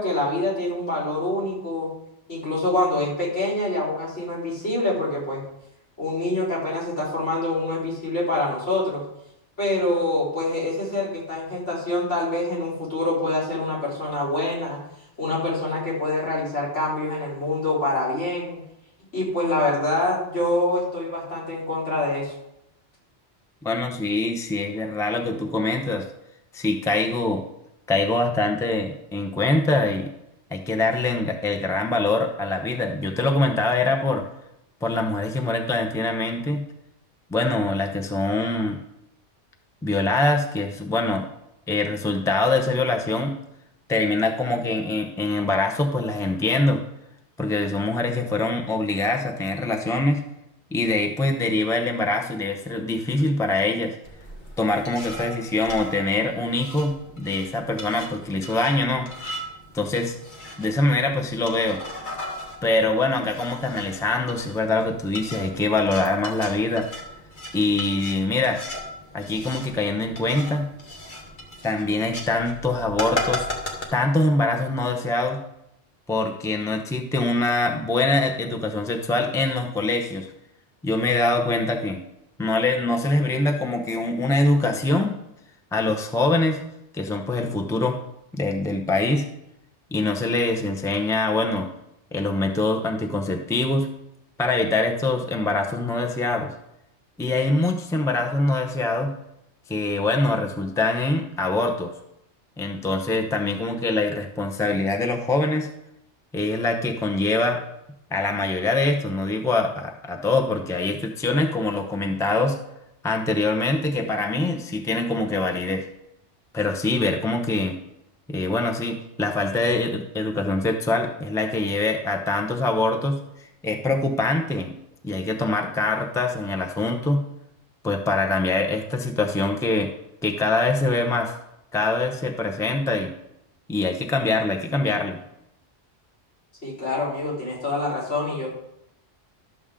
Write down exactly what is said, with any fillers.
que la vida tiene un valor único, incluso cuando es pequeña y aún así no es visible, porque pues un niño que apenas se está formando no es visible para nosotros. Pero pues ese ser que está en gestación tal vez en un futuro pueda ser una persona buena, una persona que puede realizar cambios en el mundo para bien. Y pues la verdad yo estoy bastante en contra de eso. Bueno, sí, sí es verdad lo que tú comentas. Sí caigo, caigo bastante en cuenta y hay que darle en- el gran valor a la vida. Yo te lo comentaba, era por, por las mujeres que mueren clandestinamente. Bueno, las que son violadas, que es, bueno, el resultado de esa violación termina como que en, en- en embarazo, pues las entiendo, porque son mujeres que fueron obligadas a tener relaciones y de ahí pues deriva el embarazo y debe ser difícil para ellas tomar como que esa decisión o tener un hijo de esa persona porque le hizo daño, ¿no? Entonces, de esa manera pues sí lo veo. Pero bueno, acá como que analizando, si es verdad lo que tú dices, hay que valorar más la vida. Y mira, aquí como que cayendo en cuenta, también hay tantos abortos, tantos embarazos no deseados, porque no existe una buena e- educación sexual en los colegios. Yo me he dado cuenta que no, le- no se les brinda como que un- una educación a los jóvenes, que son pues el futuro del del país, y no se les enseña, bueno, en los métodos anticonceptivos para evitar estos embarazos no deseados. Y hay muchos embarazos no deseados que, bueno, resultan en abortos. Entonces, también como que la irresponsabilidad de los jóvenes es la que conlleva a la mayoría de estos, no digo a, a, a todos, porque hay excepciones como los comentados anteriormente que para mí sí tienen como que validez. Pero sí, ver como que, eh, bueno, sí, la falta de ed- educación sexual es la que lleve a tantos abortos, es preocupante y hay que tomar cartas en el asunto, pues para cambiar esta situación que, que cada vez se ve más, cada vez se presenta y, y hay que cambiarla, hay que cambiarla. Sí, claro, amigo, tienes toda la razón y yo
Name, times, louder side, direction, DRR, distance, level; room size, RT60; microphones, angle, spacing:
voice 1, 0.0-1.9 2.3-5.4 6.0-9.0 9.6-14.8 15.2-18.6 19.1-22.3 136.6-138.5, left 2 dB, 80° left, -4 dB, 4.1 m, -25 dB
voice 2, 23.6-26.1 26.5-27.4 27.9-30.1 30.5-34.2 34.8-36.6 37.3-38.8 39.8-41.3 41.7-43.4 43.9-46.8 47.4-50.2 50.7-54.0 54.6-59.1 59.7-60.2 60.6-61.8 62.6-66.9 67.5-68.6 69.1-70.7 71.6-73.5 73.9-75.4 76.1-80.3 80.8-82.0 82.4-85.2 85.7-86.6 86.9-88.0 88.3-89.3 89.9-91.7 92.1-93.9 94.4-96.5 97.2-99.1 99.7-101.9 102.6-105.7 106.3-107.6 108.1-112.6 113.0-115.8 116.5-117.8 118.3-124.7 125.0-127.2 127.8-129.9 130.2-131.4 131.7-133.1 133.7-135.2, left 2 dB, 5° left, 4 dB, 0.7 m, -24 dB
sound 1, 54.0-73.9, left 1 dB, 45° left, 1.5 m, -37 dB
12.5 x 7.1 x 3.7 m, 0.83 s
omnidirectional pair, 1.2 m